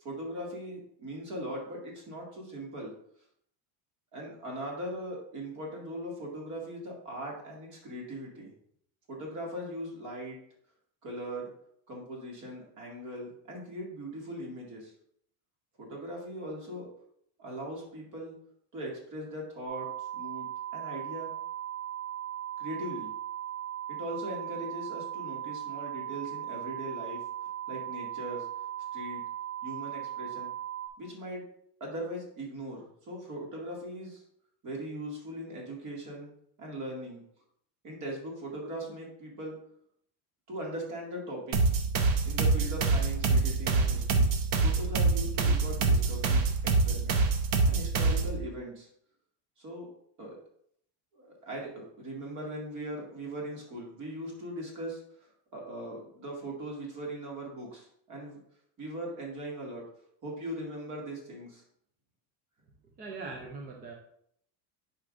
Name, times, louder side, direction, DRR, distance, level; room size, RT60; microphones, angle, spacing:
voice 1, 0.0-2.9 4.1-8.5 9.1-10.4 11.0-11.5 11.9-14.9 15.8-16.9 17.4-18.3 18.7-21.3 22.6-23.1 23.9-27.2 27.7-28.5 28.9-29.2 29.6-30.5 31.0-31.4 31.8-34.2 34.6-37.2 37.8-39.5 40.5-41.6 42.2-44.3 44.6-47.2 47.6-48.9 49.6-49.9 50.2-50.4 51.1-58.4 58.8-59.8 60.2-61.6, right 1 dB, 40° right, -2 dB, 2.1 m, -40 dB
sound 1, 19.6-30.9, right 11 dB, 55° right, 1.0 m, -38 dB
sound 2, 41.5-48.4, right 3 dB, 75° right, 1.1 m, -26 dB
voice 2, 63.0-63.9, right 3 dB, 20° right, 1 dB, 0.4 m, -41 dB
9.3 x 4.9 x 2.5 m, 0.68 s
cardioid pair, 165°, 47 cm